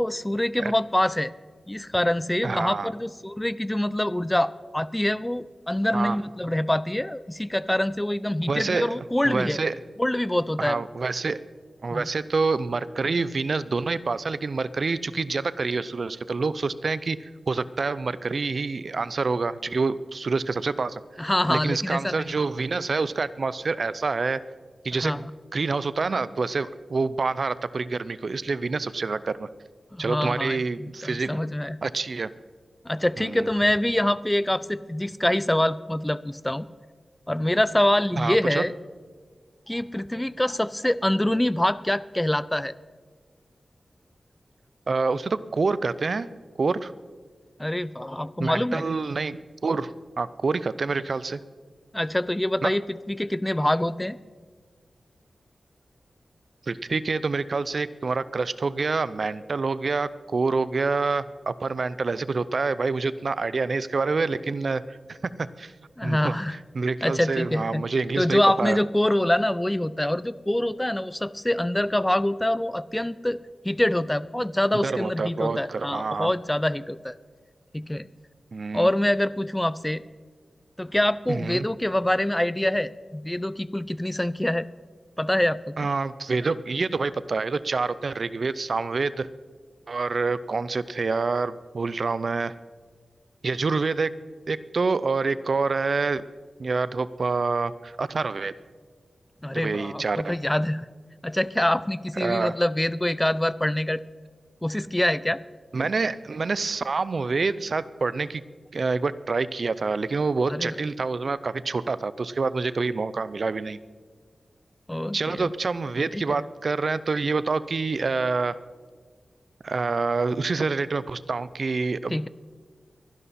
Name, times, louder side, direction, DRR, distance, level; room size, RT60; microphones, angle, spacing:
voice 1, 0.0-1.3 1.7-9.6 10.0-10.8 11.9-12.1 21.2-22.3 24.9-25.3 29.9-31.8 32.8-36.6 37.3-38.7 39.7-42.7 47.6-48.9 51.9-54.2 66.0-66.6 67.0-67.8 68.2-73.4 73.6-77.2 77.7-78.1 78.7-80.0 80.8-84.7 85.2-85.9 99.4-100.9 101.2-104.0 104.6-105.4 110.5-110.8 114.9-115.5 116.1-116.4 122.1-122.3, left 1 dB, 10° left, 17 dB, 0.4 m, -25 dB
voice 2, 2.4-2.9 5.9-6.2 8.5-8.9 9.2-9.8 10.6-11.4 11.8-21.0 21.5-24.4 24.8-25.2 25.5-29.5 30.0-31.4 31.8-32.3 33.2-33.5 38.2-38.6 44.9-46.3 46.6-46.9 48.4-49.9 50.2-51.4 52.6-52.7 56.7-65.7 66.0-68.8 74.8-76.3 78.5-78.9 81.3-81.6 85.8-89.3 89.9-92.5 93.4-94.1 94.5-96.2 96.6-98.5 99.5-100.4 102.2-102.6 105.7-108.4 108.7-113.8 115.1-118.6 119.6-122.2, right 4 dB, 60° right, 16 dB, 0.5 m, -27 dB
23.5 x 11.0 x 4.2 m, 1.6 s
wide cardioid pair, 105°, 0 cm